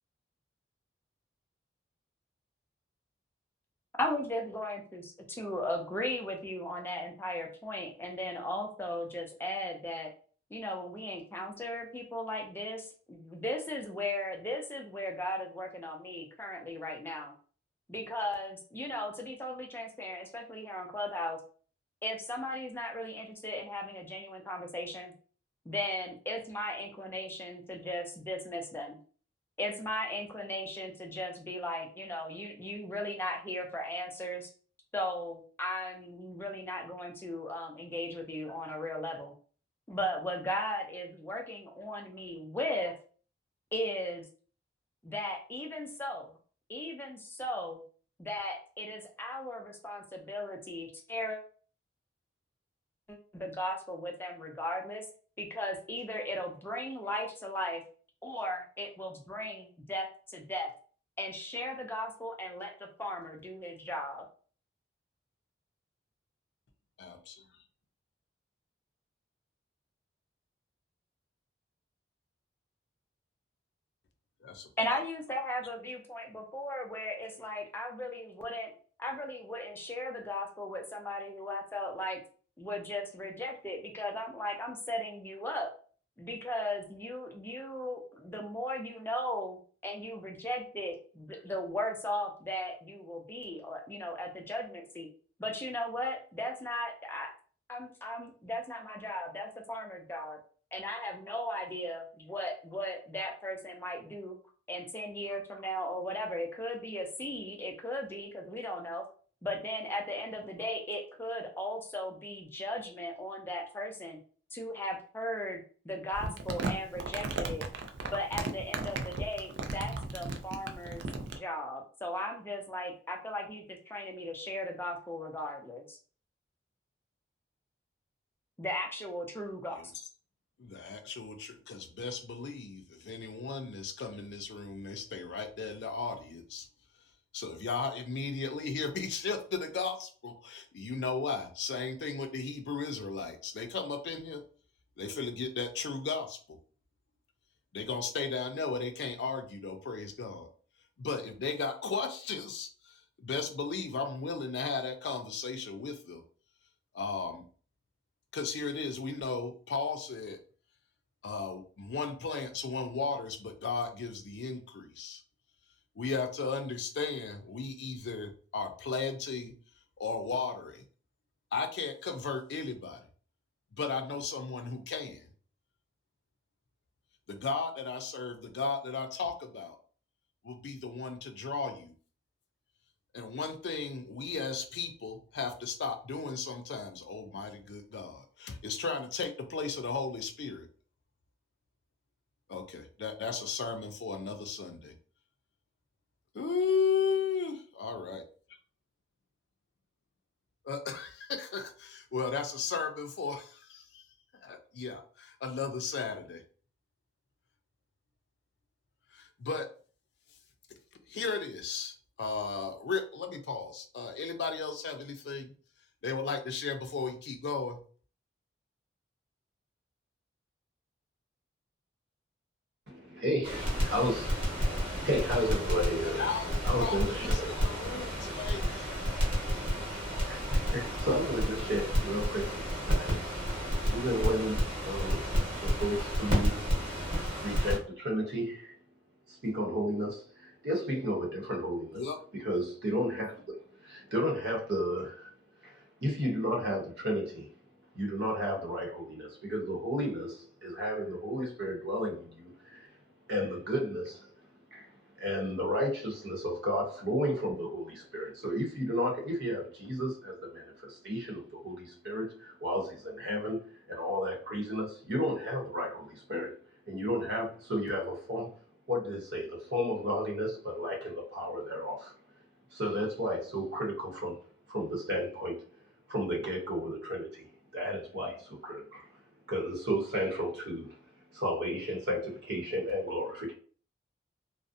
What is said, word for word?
I was just going to s to agree with you on that entire point, and then also just add that, you know, when we encounter people like this, this is where this is where God is working on me currently right now. Because, you know, to be totally transparent, especially here on Clubhouse, if somebody is not really interested in having a genuine conversation, then it's my inclination to just dismiss them. It's my inclination to just be like, you know, you you really not here for answers. So I'm really not going to um, engage with you on a real level. But what God is working on me with is that even so, even so, that it is our responsibility to share the gospel with them regardless, because either it'll bring life to life or it will bring death to death. And share the gospel and let the farmer do his job. Absolutely. And I used to have a viewpoint before where it's like I really wouldn't, I really wouldn't share the gospel with somebody who I felt like would just reject it, because I'm like, I'm setting you up. Because you you the more you know and you reject it, the, the worse off that you will be, or you know, at the judgment seat. But you know what? That's not I, I'm I'm that's not my job. That's the farmer's job. And I have no idea what what that person might do in ten years from now or whatever. It could be a seed, it could be, because we don't know. But then at the end of the day, it could also be judgment on that person to have heard the gospel and rejected it. But at the end of the day, that's the farmer's job. So I'm just like, I feel like he's just training me to share the gospel regardless. The actual true gospel. The actual truth, because best believe if anyone that's come in this room, they stay right there in the audience. So if y'all immediately hear me shift to the gospel, you know why. Same thing with the Hebrew Israelites. They come up in here, they finna get that true gospel. They gonna stay down there where they can't argue though, praise God. But if they got questions, best believe I'm willing to have that conversation with them. Um, because here it is, we know Paul said, uh, one plants, one waters, but God gives the increase. We have to understand we either are planting or watering. I can't convert anybody, but I know someone who can. The God that I serve, the God that I talk about, will be the one to draw you. And one thing we as people have to stop doing sometimes, almighty good God, is trying to take the place of the Holy Spirit. Okay, that, that's a sermon for another Sunday. Ooh, all right. Uh, well, that's a sermon for, yeah, another Saturday. But here it is. Uh, Rip, let me pause. Uh, anybody else have anything they would like to share before we keep going? Hey, I was, hey, how's everybody doing? I was in the show. So I'm going to just share real quick. Even when um, the folks who reject the Trinity speak on holiness, they're speaking of a different holiness. Yep. Because they don't have the, they don't have the, if you do not have the Trinity, you do not have the right holiness, because the holiness is having the Holy Spirit dwelling in you, and the goodness and the righteousness of God flowing from the Holy Spirit. So if you do not, if you have Jesus as the manifestation of the Holy Spirit whilst he's in heaven and all that craziness, you don't have the right Holy Spirit. And you don't have, so you have a form, what did it say? The form of godliness, but lacking the power thereof. So that's why it's so critical from, from the standpoint, from the get-go of the Trinity. That is why it's so critical, because it's so central to salvation, sanctification, and glorification.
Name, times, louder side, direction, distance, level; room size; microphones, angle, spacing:
voice 1, 4.0-10.1 10.5-17.3 17.9-21.4 22.0-25.1 25.7-29.0 29.6-34.5 34.9-39.3 39.9-42.9 43.7-44.2 45.0-46.3 46.7-47.8 48.2-51.4 53.1-55.0 55.4-57.8 58.2-60.7 61.2-64.3 74.8-78.7 79.0-82.2 82.6-85.7 86.2-95.1 95.4-97.3 97.7-100.4 100.7-104.4 104.7-109.1 109.4-114.2 114.5-117.7 118.0-126.0 128.6-129.9, left 1 dB, 15° left, 0.4 m, -37 dB
Crumpling crinkling, 116.1-121.4, right 3 dB, 90° right, 0.4 m, -36 dB
voice 2, 130.6-136.7 137.3-144.4 145.0-146.6 147.7-150.5 151.0-156.2 156.9-157.4 158.3-160.4 161.2-165.2 166.0-169.5 170.0-170.8 171.5-173.0 173.8-175.3 177.3-179.8 180.4-181.9 183.1-190.7 192.5-194.9 196.3-198.2 200.6-204.0 204.4-206.4 209.1-209.7 211.1-215.5 216.0-217.8 226.0-228.1 228.4-228.6 241.9-242.2, left 5 dB, 75° left, 0.4 m, -35 dB
voice 3, 222.9-226.2 226.6-227.5 230.1-233.1 233.9-235.2 235.6-236.7 237.1-238.7 239.3-242.0 242.3-245.3 245.6-247.5 247.9-252.9 253.3-254.3 254.7-266.6 266.9-268.6 268.9-272.1 272.7-274.4 274.7-275.6 276.1-277.4 277.7-279.1 279.5-281.0 281.3-283.5, equal, 70° right, 0.8 m, -33 dB
Crackle, 223.4-237.8, equal, 30° right, 1.1 m, -31 dB
2.5 x 2.0 x 2.5 m
head